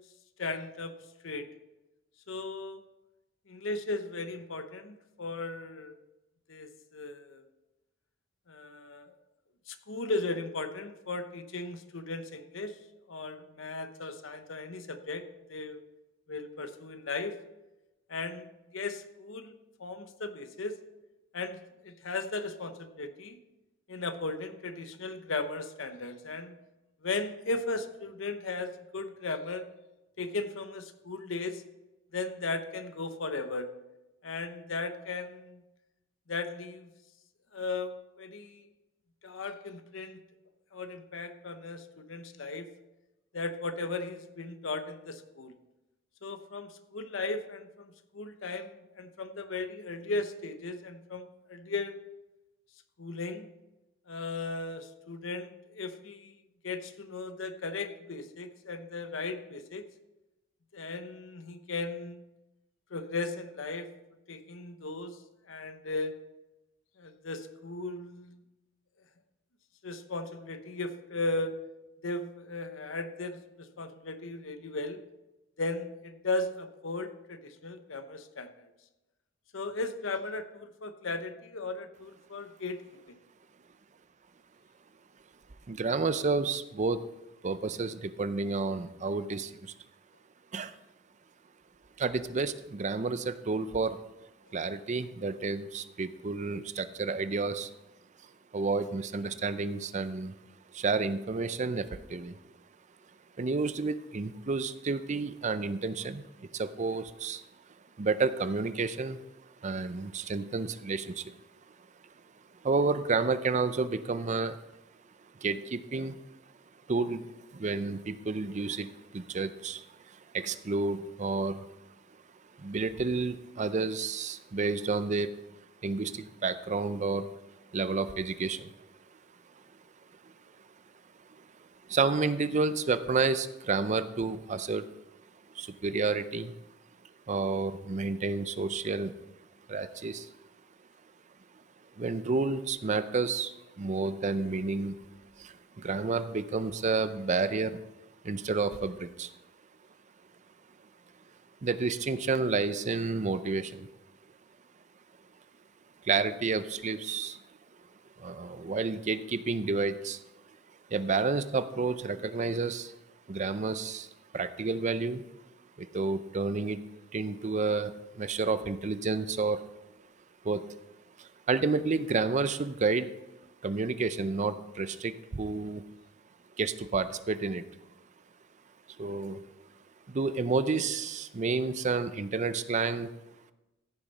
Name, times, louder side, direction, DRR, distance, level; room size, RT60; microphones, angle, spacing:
voice 1, 0.4-0.9 1.2-1.5 2.3-2.8 3.5-6.0 6.5-7.4 8.5-9.1 9.7-12.8 13.1-15.8 16.3-17.4 18.1-19.5 19.8-20.8 21.3-21.6 21.8-23.4 23.9-26.6 27.0-29.7 30.2-31.6 32.1-33.7 34.2-35.6 36.3-36.9 37.5-38.7 39.2-40.2 40.7-42.7 43.3-45.6 46.2-52.0 53.0-53.5 54.1-56.3 56.6-59.9 60.7-62.2 62.9-63.9 64.3-65.2 65.5-66.1 67.0-68.4 69.8-71.5 72.0-75.0 75.6-78.5 79.5-82.8, left 3 dB, 90° left, 10 dB, 0.9 m, -36 dB
voice 2, 85.7-87.0 87.4-89.7 90.5-90.7 92.0-94.0 94.5-97.7 98.5-100.3 100.7-102.4 103.4-107.4 108.0-109.2 109.6-111.3 112.6-114.6 115.4-116.2 116.9-121.7 122.6-125.4 125.8-127.3 127.7-128.7 131.9-134.9 135.5-136.5 137.3-139.1 139.7-140.3 142.0-145.0 145.4-147.8 148.2-149.3 151.6-153.9 156.0-157.4 158.2-160.2 160.9-162.9 163.3-165.2 165.8-166.8 167.1-169.6 170.4-170.6 171.2-173.1 173.6-175.8 176.6-177.6 179.0-179.4 180.1-183.1, right 4 dB, 40° right, 13 dB, 0.5 m, -30 dB
14.5 x 6.9 x 4.1 m, 0.99 s
head